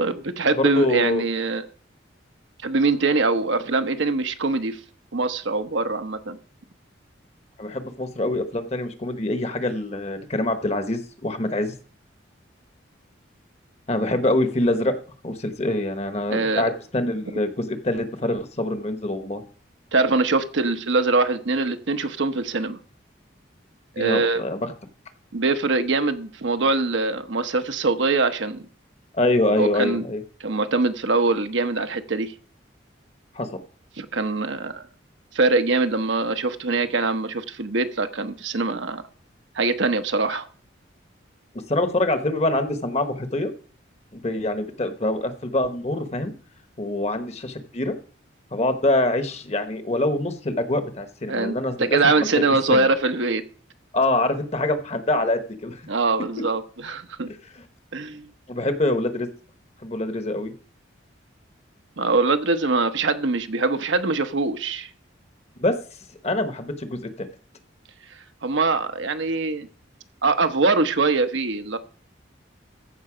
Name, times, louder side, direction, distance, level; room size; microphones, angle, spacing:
voice 1, 0.0-1.7 2.6-4.8 5.1-6.4 16.3-16.7 19.9-22.8 24.0-24.4 25.3-28.6 29.6-30.0 30.4-32.3 34.0-34.8 35.3-39.0 39.5-40.5 51.3-53.4 55.9-57.3 57.9-58.3 62.0-64.9 68.4-69.7 70.2-71.8, right 3 dB, 75° right, 0.9 m, -23 dB
voice 2, 0.5-1.3 7.6-11.7 13.9-14.9 15.2-19.4 24.0-24.7 29.1-30.2 33.3-33.5 41.7-43.5 44.1-46.3 46.8-48.0 48.5-52.3 52.7-52.9 53.9-55.8 57.6-57.7 58.5-59.3 59.8-60.5 65.6-65.7 66.2-67.3, left 1 dB, 35° left, 1.0 m, -25 dB
14.5 x 5.3 x 4.9 m
head